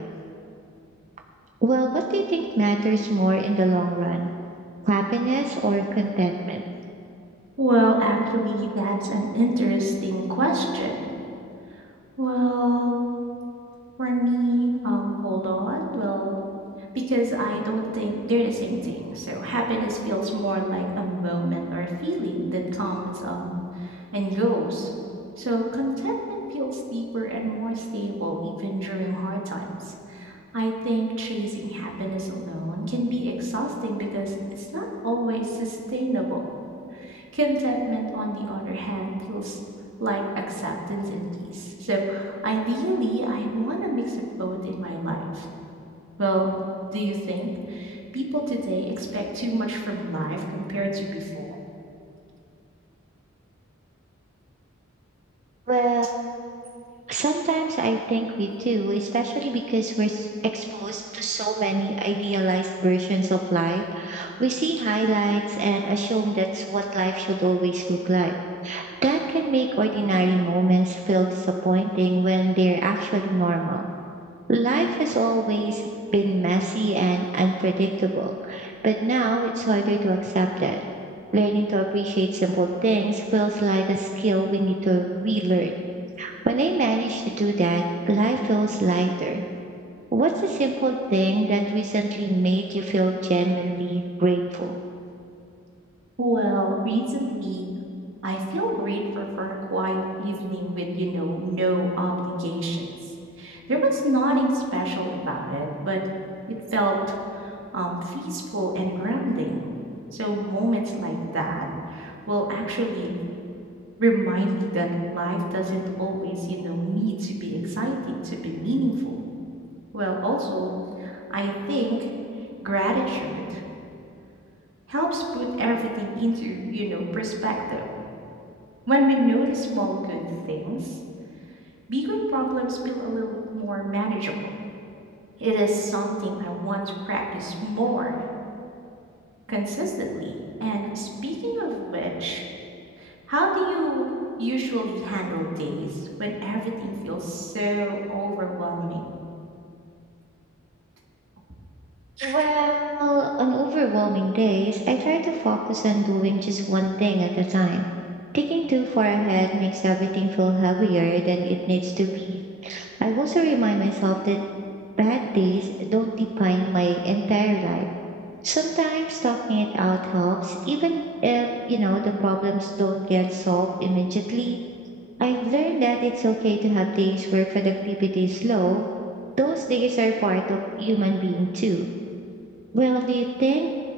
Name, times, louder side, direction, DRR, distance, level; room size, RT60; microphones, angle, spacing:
voice 1, 1.6-4.3 4.8-6.6 55.7-56.1 57.1-60.3 60.5-68.3 68.6-73.9 74.5-75.8 76.1-80.8 81.3-85.7 86.2-89.4 90.1-94.8 152.2-157.8 158.3-164.4 165.0-167.8 168.4-174.6 175.2-178.8 179.4-181.9 182.7-183.7, right 2 dB, 35° right, 4 dB, 0.5 m, -23 dB
voice 2, 7.6-11.1 12.2-13.0 14.0-16.3 17.1-24.9 25.4-36.4 36.9-39.6 40.0-45.5 46.2-46.5 46.8-51.6 56.0-56.1 96.2-97.7 98.2-102.8 103.4-106.0 106.5-109.7 110.1-113.1 114.0-119.1 119.9-120.7 121.0-122.1 122.6-123.6 124.9-127.9 128.9-131.0 131.9-134.3 135.4-138.3 139.5-142.4 143.0-144.1 144.4-149.1 152.2-152.5, right 1 dB, 70° right, 0 dB, 1.7 m, -26 dB
19.0 x 10.5 x 3.3 m, 2.6 s
head